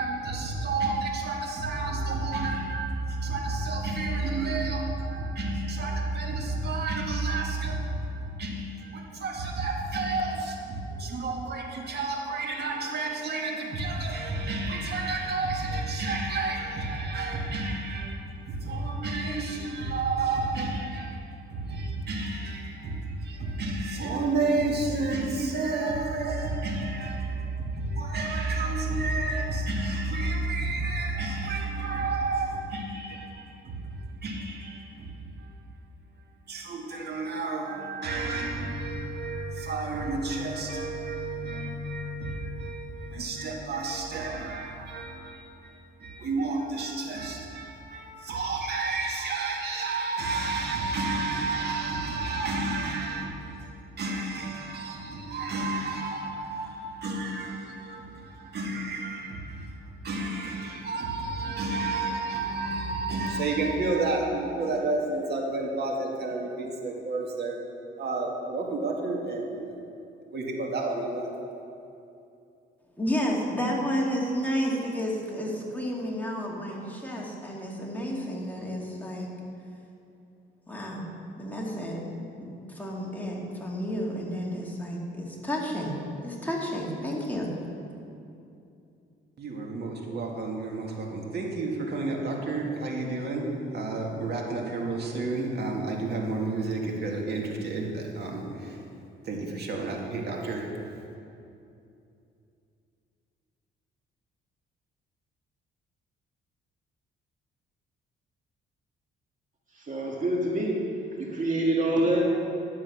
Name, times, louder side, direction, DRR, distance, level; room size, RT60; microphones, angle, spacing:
voice 1, 0.0-35.1 35.4-35.5 36.5-67.6 68.0-69.8 70.3-71.3 89.4-93.5 93.7-98.8 99.2-100.7, right 3 dB, 55° right, 0 dB, 2.0 m, -31 dB
voice 2, 73.0-79.3 80.7-81.1 81.4-85.9 86.2-87.5, equal, 10° left, -3 dB, 2.3 m, -31 dB
voice 3, 109.9-110.8 111.1-112.2, right 1 dB, 40° right, -2 dB, 2.0 m, -26 dB
11.5 x 7.4 x 6.0 m, 2.7 s
cardioid pair, 90°, 20 cm